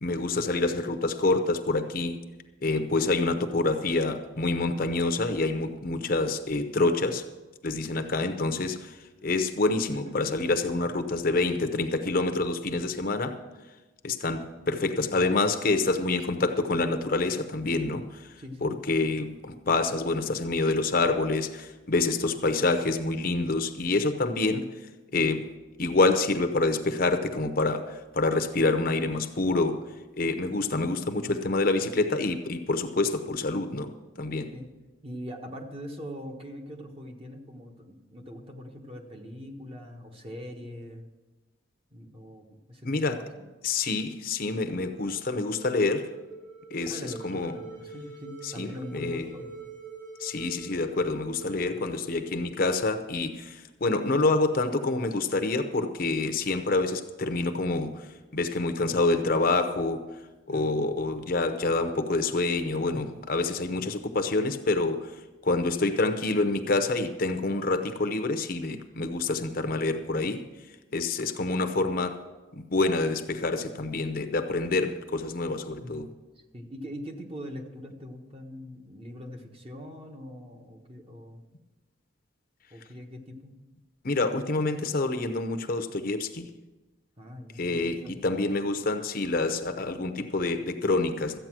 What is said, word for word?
Me gusta salir a hacer rutas cortas por aquí, eh, pues hay una topografía muy montañosa y hay mu- muchas eh, trochas, les dicen acá, entonces es buenísimo para salir a hacer unas rutas de veinte, treinta kilómetros los fines de semana, están perfectas. Además que estás muy en contacto con la naturaleza también, ¿no? Sí, sí. Porque pasas, bueno, estás en medio de los árboles, ves estos paisajes muy lindos y eso también eh, igual sirve para despejarte, como para, para respirar un aire más puro. Eh, me gusta, me gusta mucho el tema de la bicicleta y, y por supuesto por salud, ¿no? También. Sí. Y a- aparte de eso, ¿qué, qué otro hobby tienes? Como, t- ¿no te gusta, por ejemplo, ver películas o series o ese tipo de cosas? Mira, sí, sí, me, me gusta, me gusta leer. Ah, Es, la es lectura como, también. Sí, sí, también es sí, un muy buen hobby. me, sí, sí, sí, de acuerdo. Me gusta leer cuando estoy aquí en mi casa y, bueno, no lo hago tanto como me gustaría porque siempre a veces termino como, ves que muy cansado del trabajo o, Claro. o ya, ya da un poco de sueño. Bueno, a veces hay muchas ocupaciones, pero cuando estoy tranquilo en mi casa y tengo un ratico libre, sí, me, me gusta sentarme a leer por ahí. Es, es como una forma buena de despejarse también, de, de aprender cosas nuevas sobre Mm. todo. Sí. ¿Y qué, y qué tipo de lecturas te gustan? ¿Libros de ficción o, o qué, o, o qué, qué tipo? Mira, últimamente he estado leyendo mucho a Dostoyevsky. Ah, ya, qué Eh, y interesante. también me gustan, sí, las, a- algún tipo de, de crónicas.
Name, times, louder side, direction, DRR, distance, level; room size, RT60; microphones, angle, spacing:
voice 1, 0.0-2.2 2.6-7.2 7.6-13.4 14.0-18.0 18.6-24.6 25.1-25.5 25.8-29.8 30.2-33.9 34.2-34.5 42.8-43.2 43.6-46.1 46.7-47.5 48.4-48.7 48.9-49.2 50.2-57.9 58.3-60.0 60.5-65.1 65.4-70.4 70.9-72.2 72.5-76.1 84.0-86.5 87.6-91.4, left 3 dB, 50° left, 7 dB, 0.8 m, -27 dB
voice 2, 18.4-18.8 34.5-34.7 35.0-41.1 41.9-43.5 46.9-49.5 60.5-60.7 62.7-63.0 69.7-69.8 70.2-70.3 75.8-76.1 76.5-81.4 82.7-83.5 87.2-88.2, equal, 30° right, 2 dB, 1.3 m, -42 dB
sound 1, 44.2-53.4, right 3 dB, 75° right, 3.8 m, -46 dB
13.5 x 8.5 x 6.1 m, 1.2 s
head